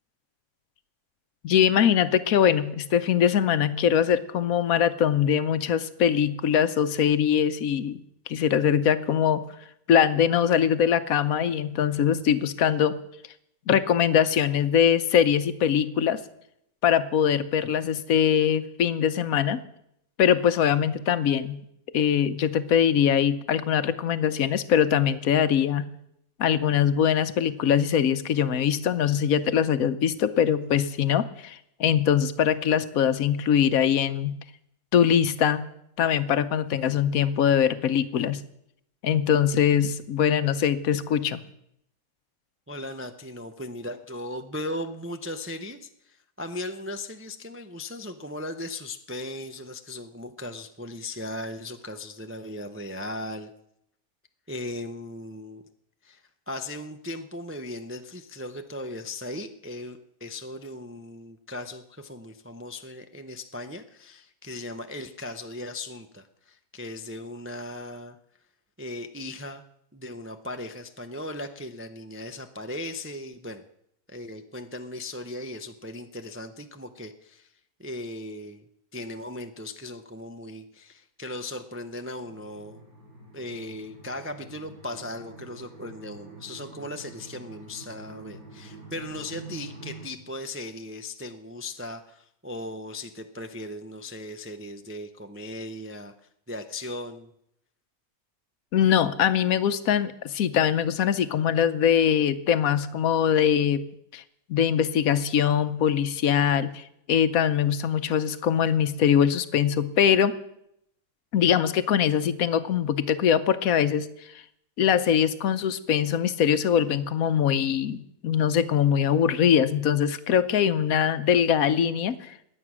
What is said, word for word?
Yo imagínate que bueno, este fin de semana quiero hacer como un maratón de muchas películas o series y quisiera hacer ya como plan de no salir de la cama y entonces estoy buscando recomendaciones de series y películas para poder verlas este fin de semana, pero pues obviamente también eh, yo te pediría ahí algunas recomendaciones, pero también te daría algunas buenas películas y series que yo me he visto, no sé si ya te las hayas visto, pero pues si no, entonces para que las puedas incluir ahí en tu lista también para cuando tengas un tiempo de ver películas. Entonces, bueno, no sé, te escucho. Hola Nati, no, pues mira, yo veo muchas series. A mí algunas series que me gustan son como las de suspense, o las que son como casos policiales o casos de la vida real. Em, Hace un tiempo me vi en Netflix, creo que todavía está ahí. Eh, es sobre un caso que fue muy famoso en, en España, que se llama El caso de Asunta, que es de una eh, hija de una pareja española que la niña desaparece y bueno, eh, cuentan una historia y es súper interesante y como que eh, tiene momentos que son como muy, que lo sorprenden a uno. Eh, cada capítulo pasa algo que lo sorprende a uno. Esas son como las series que a mí me gusta ver. Pero no sé a ti qué tipo de series te gusta o si te prefieres, no sé, series de comedia, de acción. No, a mí me gustan, sí, también me gustan así como las de temas como de, de investigación policial. Eh, también me gusta mucho a veces como el misterio o el suspenso, pero digamos que con esas sí tengo como un poquito de cuidado porque a veces las series con suspenso, misterio se vuelven como muy, no sé, como muy aburridas. Entonces creo que hay una delgada línea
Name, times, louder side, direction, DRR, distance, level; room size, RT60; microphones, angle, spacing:
voice 1, 1.4-8.0 8.3-9.4 9.9-13.0 13.7-16.2 16.8-19.6 20.2-21.6 21.9-25.9 26.4-34.4 34.9-35.7 36.0-38.4 39.0-41.4 98.7-103.9 104.1-104.2 104.5-110.3 111.3-114.1 114.8-122.3, left 8 dB, 75° left, 12 dB, 1.2 m, -22 dB
voice 2, 42.7-53.5 54.5-55.6 56.0-68.2 68.8-69.6 69.9-73.6 74.1-77.5 77.8-78.6 78.9-82.8 83.3-97.3, left 1 dB, 20° right, 7 dB, 0.4 m, -37 dB
sound 1, 82.2-90.0, right 3 dB, 85° right, 4.6 m, -46 dB
21.0 x 8.5 x 6.1 m, 0.77 s
omnidirectional pair, 1.5 m